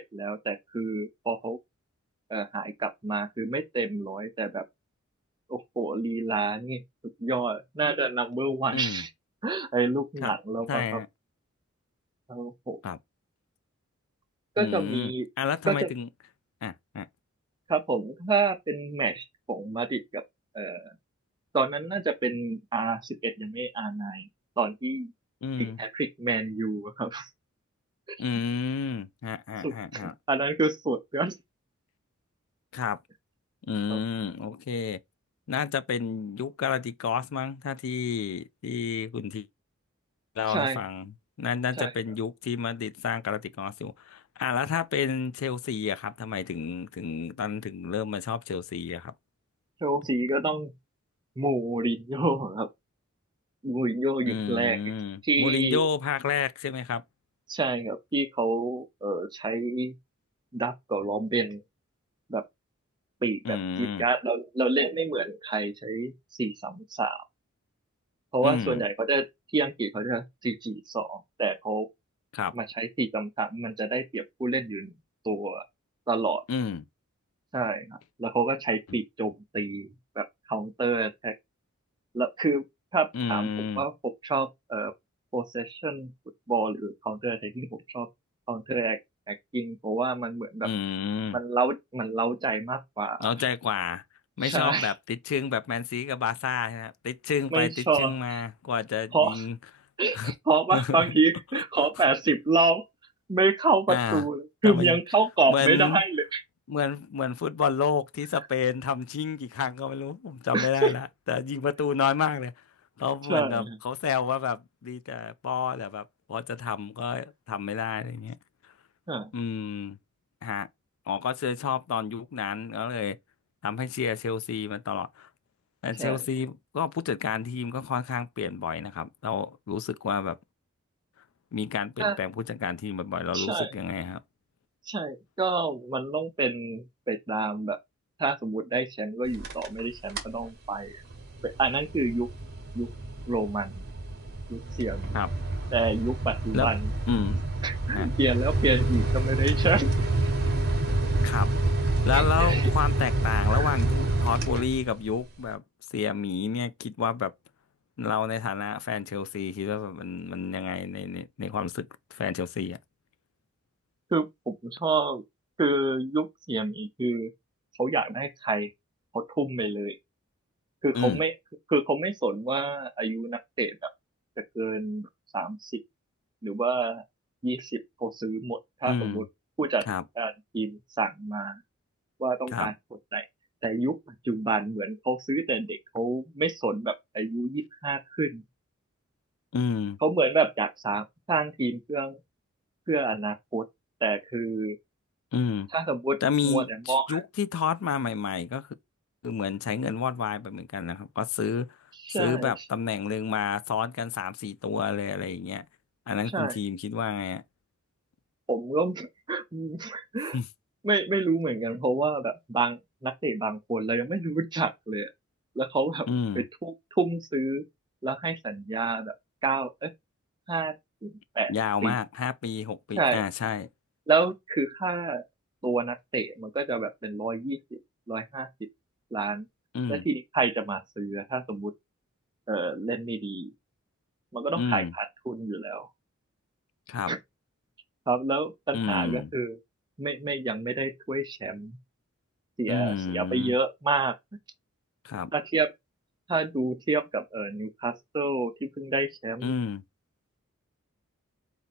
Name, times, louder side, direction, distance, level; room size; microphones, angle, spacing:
voice 1, 0.0-1.6 2.3-4.6 5.5-6.8 7.2-9.1 9.4-11.0 12.3-12.8 14.6-15.3 15.7-15.9 17.7-20.2 20.5-20.9 21.5-24.3 24.6-25.1 25.6-27.3 29.6-31.4 33.9-34.0 40.5-40.8 41.8-41.9 49.8-50.7 51.4-52.7 53.6-54.8 55.2-55.8 57.5-59.9 60.5-61.6 62.3-62.4 63.2-67.2 68.3-69.3 69.5-71.9 72.5-74.9 75.2-75.6 76.1-76.4 77.5-81.3 82.1-82.6 82.9-83.5 83.8-84.9 85.3-86.1 86.5-88.1 88.5-89.0 89.3-90.7 91.3-93.3 94.4-94.9 97.5-98.4 99.1-99.4 100.0-102.9 103.3-106.4 110.5-110.9 113.3-113.8 119.1-119.3 126.0-126.2 132.0-132.2 133.3-133.7 134.9-137.8 138.2-141.0 141.4-142.3 142.7-142.9 143.3-143.8 144.5-145.2 145.7-146.9 147.6-150.3 152.1-152.7 153.5-153.7 164.1-165.2 165.6-167.3 167.8-168.7 169.1-170.0 170.8-171.3 171.7-173.9 174.5-175.7 176.4-177.0 177.4-179.2 179.6-179.9 180.2-181.6 182.2-182.7 183.1-183.2 183.6-188.4 190.0-192.2 192.9-193.6 194.0-194.8 195.7-197.2 202.0-202.6 206.3-206.6 208.5-210.4 210.8-215.1 215.6-216.1 216.4-217.6 218.0-219.1 219.4-219.9 220.5-220.7 221.0-221.5 221.8-221.9 222.9-223.2 224.1-225.2 225.6-227.6 228.1-228.5 229.1-229.5 229.9-231.7 232.5-233.5 234.3-235.9 237.1-237.2 238.1-239.6 240.0-241.8 242.6-244.2 245.3-245.7 246.3-249.5, right 3 dB, 20° right, 0.5 m, -28 dB
voice 2, 8.7-9.0 10.2-10.4 10.7-11.1 12.8-13.0 14.6-16.1 16.6-17.1 25.4-25.8 28.2-30.1 32.7-33.0 33.7-35.0 35.5-39.5 40.4-41.1 41.4-49.1 54.3-57.0 63.4-64.0 68.4-68.8 72.3-72.5 76.5-76.8 83.1-83.8 90.6-91.4 93.2-94.0 94.4-99.6 100.1-100.3 100.7-101.0 103.9-104.2 104.6-105.0 105.5-106.0 106.7-112.5 113.0-116.0 116.3-118.4 119.3-120.0 120.4-120.7 121.1-123.2 123.6-125.3 125.8-130.4 131.5-134.2 145.1-145.3 146.5-146.7 147.1-147.4 147.9-148.1 151.2-151.5 152.0-155.6 155.9-157.3 158.0-162.8 170.9-171.2 178.8-179.3 179.9-180.0 182.5-182.7 189.5-190.0 195.3-195.7 196.2-198.7 199.2-201.7 202.2-205.7 206.1-207.4 210.3-210.4 216.1-216.5 221.5-223.7 229.7-230.0 234.6-234.9 236.9-237.1 238.7-239.3 242.7-243.5 245.0-245.3 249.4-249.8, left 7 dB, 75° left, 0.4 m, -30 dB
sound 1, 139.3-139.8 140.1-140.4 140.9-155.2, right 2 dB, 50° right, 0.9 m, -27 dB
4.2 x 2.8 x 4.1 m
head